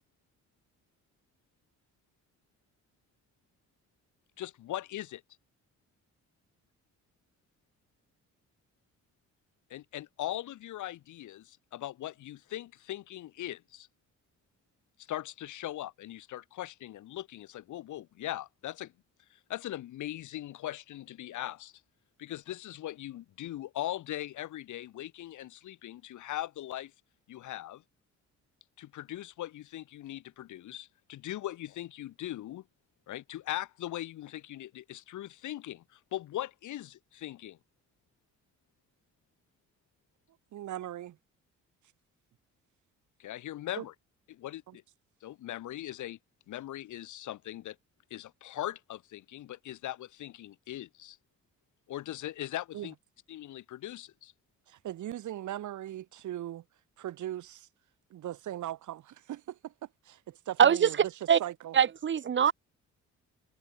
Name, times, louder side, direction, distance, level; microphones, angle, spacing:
voice 1, 4.4-5.2 9.7-13.9 15.1-18.9 19.3-21.7 22.2-26.9 27.3-27.8 28.8-32.6 33.1-37.6 43.2-43.9 44.3-44.8 45.2-46.2 46.5-47.8 48.1-51.2 51.9-52.9 53.3-54.3, left 13 dB, 75° left, 1.7 m, -40 dB
voice 2, 40.5-41.2 43.8-43.9 44.7-44.8 52.7-52.9 54.7-56.6 57.0-57.7 58.1-61.1 61.4-61.8, right 12 dB, 75° right, 2.6 m, -39 dB
voice 3, 61.7-62.5, right 8 dB, 40° right, 0.8 m, -22 dB
cardioid pair, 90°, 30 cm